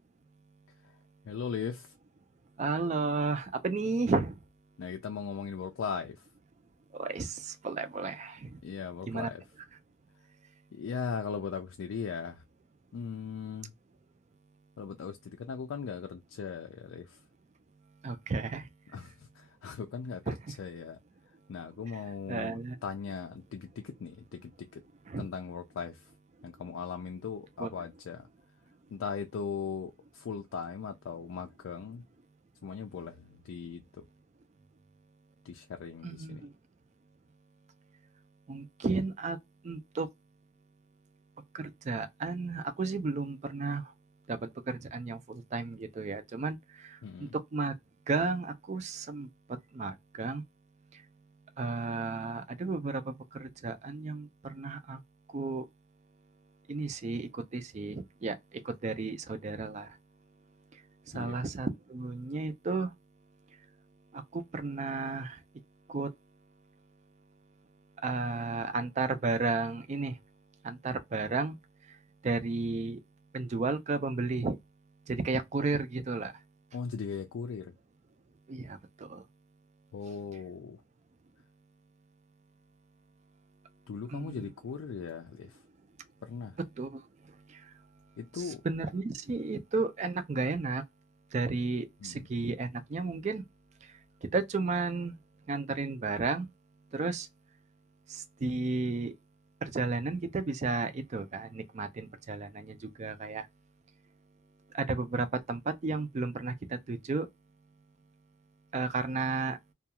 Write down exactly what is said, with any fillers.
Hello Liv. Halo, apa nih? Nah kita mau ngomongin work life. Wes, boleh boleh. Iya work Gimana? life. Ya kalau buat aku sendiri ya, hmm, kalau buat aku sendiri kan aku kan nggak kerja ya Liv. Oke. Aku kan nggak kerja ya. Nah aku mau Eh, tanya dikit-dikit nih, dikit-dikit tentang work life yang kamu alamin tuh Work. apa aja. Entah itu full time atau magang, semuanya boleh di itu di sharing di sini. Hmm, Mungkin at- untuk pekerjaan, aku sih belum pernah dapat pekerjaan yang full time gitu ya. Cuman Hmm. untuk magang, aku sempet magang. Eh, ada beberapa pekerjaan yang pernah aku ini sih ikuti sih, ya ikut dari saudara lah. Iya. Salah satunya itu aku pernah ikut eh, antar barang ini, antar barang dari penjual ke pembeli. Jadi kayak kurir gitu lah. Oh jadi kayak kurir. Iya betul. Oh dulu kamu Hmm, jadi kurir ya Liv? Pernah. betul. Itu Sebenarnya sih itu enak nggak enak. Dari hmm, segi enaknya mungkin kita cuman nganterin barang, terus di perjalanan kita bisa itu kan nikmatin perjalanannya juga, kayak ada beberapa tempat yang belum pernah kita tuju eh, karena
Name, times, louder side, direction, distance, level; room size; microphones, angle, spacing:
voice 1, 1.2-1.9 4.8-6.3 8.6-9.4 10.7-12.4 12.9-13.7 14.8-17.2 18.9-21.0 21.5-24.8 25.2-26.1 26.4-28.3 28.9-32.1 32.6-34.0 35.4-36.5 47.0-47.4 61.1-61.4 76.7-77.8 79.9-80.8 83.9-85.6 86.2-86.6 88.2-88.6 92.0-92.3, left 6 dB, 75° left, 0.3 m, -39 dB
voice 2, 2.6-4.4 6.9-8.6 9.1-9.3 18.0-18.6 20.3-20.4 22.3-22.8 25.1-25.3 27.6-27.7 36.0-36.5 38.5-39.4 39.6-40.1 41.5-43.9 44.3-47.7 48.1-49.3 49.7-50.4 51.6-55.0 55.3-55.7 56.7-58.4 58.6-59.9 61.1-62.9 64.1-65.4 65.9-66.1 68.0-70.2 70.6-71.6 72.2-73.0 73.3-74.6 75.1-76.3 78.5-79.2 84.1-84.5 86.8-87.0 88.3-90.8 91.3-93.4 94.2-95.1 95.5-96.5 96.9-97.3 98.1-99.1 99.6-103.5 104.7-107.3 108.7-109.6, right 3 dB, 35° right, 0.3 m, -33 dB
2.3 x 2.3 x 2.8 m
head